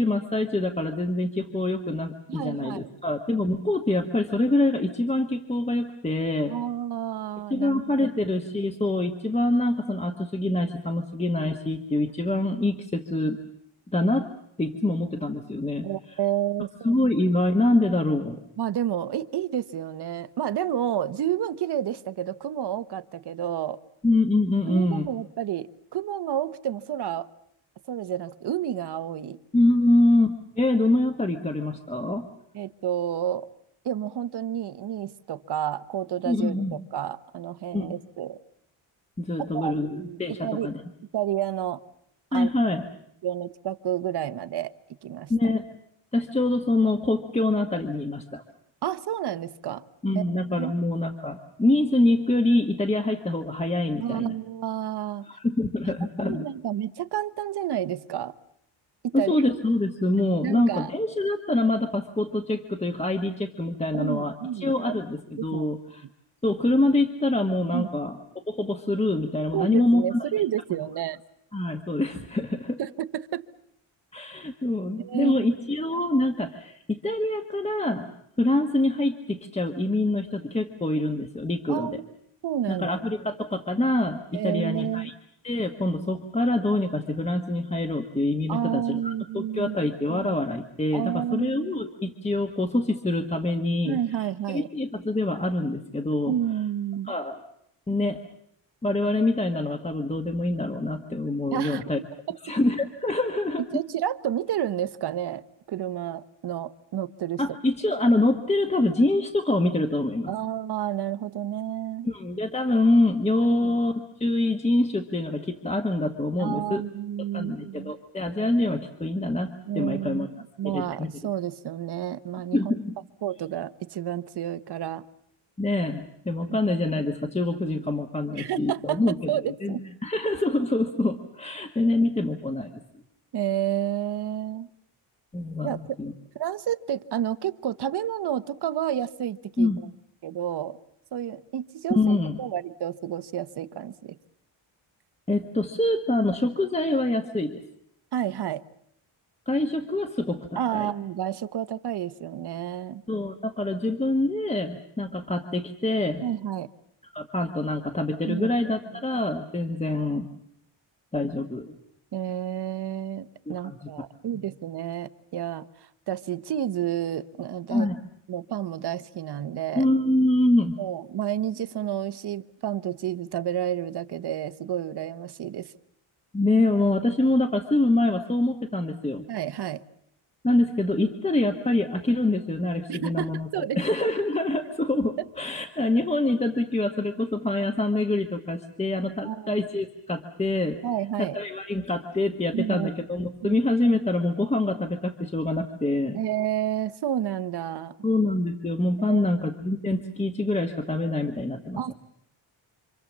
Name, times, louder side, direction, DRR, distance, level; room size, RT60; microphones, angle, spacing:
voice 1, 0.0-6.5 7.5-13.4 13.9-14.3 14.6-15.9 16.8-18.4 24.0-25.1 29.5-32.3 36.3-36.8 37.7-37.9 39.2-40.7 42.3-42.9 45.3-45.6 46.1-48.4 50.0-54.3 55.3-56.5 59.1-66.0 66.4-68.1 68.5-70.2 71.5-72.8 74.1-78.1 78.4-81.9 82.7-85.1 85.4-94.0 94.5-96.3 97.1-97.4 97.9-98.2 98.8-102.0 102.4-103.6 107.4-110.3 112.1-113.9 114.2-116.8 117.3-120.3 120.6-121.1 122.5-122.9 125.6-132.7 135.3-136.1 139.6-139.8 141.9-142.4 145.3-147.6 149.5-150.9 153.1-156.2 157.1-160.3 161.1-161.7 163.5-163.9 167.7-168.0 169.7-170.7 176.3-179.2 180.4-190.8 191.2-196.2 198.0-201.9, left 2 dB, 15° left, 5 dB, 1.2 m, -25 dB
voice 2, 2.3-2.9 6.5-8.1 15.8-16.9 18.6-23.8 24.7-27.3 27.9-29.4 32.5-33.5 33.8-38.4 39.5-40.7 41.1-41.8 42.3-42.5 43.2-44.7 45.0-45.3 48.8-49.8 50.1-50.2 50.6-50.7 54.0-55.3 56.2-58.3 59.0-59.4 60.4-60.9 63.9-65.0 65.4-65.6 67.7-67.9 69.5-71.2 72.8-73.5 75.0-75.5 81.7-82.0 82.4-83.0 84.3-85.1 88.5-89.8 90.1-90.4 90.9-91.9 93.9-94.7 96.2-97.1 101.5-102.4 103.7-107.4 110.3-112.1 113.6-113.8 116.4-117.9 119.7-122.7 123.2-125.1 126.5-126.6 128.3-129.8 133.3-134.7 135.6-135.8 136.3-139.9 140.2-140.8 141.1-144.2 148.1-148.6 150.6-153.0 156.2-156.7 158.2-159.0 162.1-165.7 166.1-167.9 168.3-169.9 170.8-175.7 179.3-179.8 182.9-183.8 185.2-185.3 189.2-189.6 190.8-191.4 192.5-192.9 193.4-193.5 196.1-198.1 199.0-199.2 201.8-201.9, right 11 dB, 55° right, 14 dB, 1.0 m, -30 dB
27.0 x 27.0 x 7.3 m, 0.74 s
wide cardioid pair, 180°, 49 cm